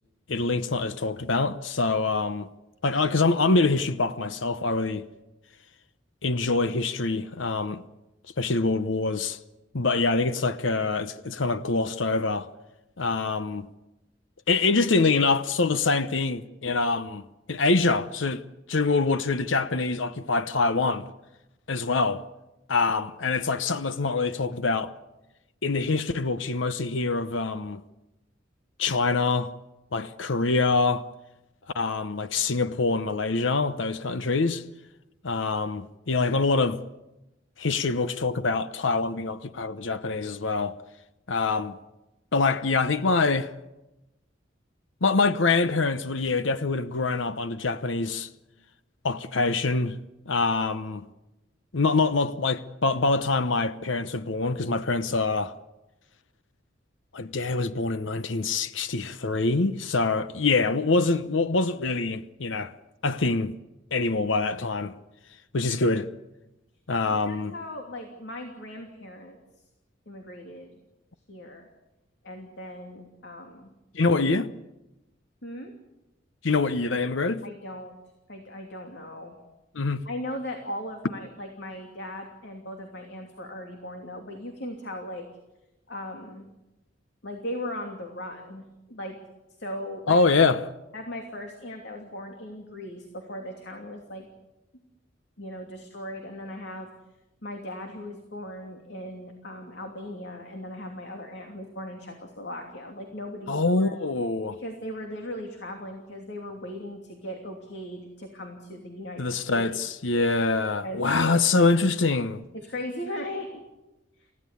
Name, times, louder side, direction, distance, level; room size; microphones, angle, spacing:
voice 1, 0.3-2.5 2.8-5.1 6.2-7.8 8.4-9.4 9.7-12.5 13.0-13.7 14.5-17.2 17.5-18.4 18.7-21.0 21.7-22.2 22.7-24.9 25.6-27.8 28.8-29.5 29.9-31.1 31.7-34.6 35.2-36.8 37.6-40.8 41.3-41.8 42.3-43.5 45.0-48.3 49.0-50.0 50.3-51.0 51.7-55.5 57.1-62.7 63.0-63.5 63.9-64.9 65.5-66.1 66.9-67.5 73.9-74.5 76.4-77.4 79.7-80.0 90.1-90.6 103.5-104.6 109.2-112.4, left 3 dB, 80° left, 0.9 m, -25 dB
voice 2, 67.1-69.4 70.1-70.7 71.3-71.7 72.2-73.7 75.4-75.7 77.4-77.9 78.3-79.4 80.1-85.3 85.9-86.5 87.2-89.2 89.6-90.2 90.9-94.3 95.4-96.9 97.4-103.9 104.6-109.7 110.8-111.1 112.7-113.5 114.2-114.3, left 1 dB, 65° left, 2.9 m, -38 dB
29.0 x 16.0 x 8.5 m
head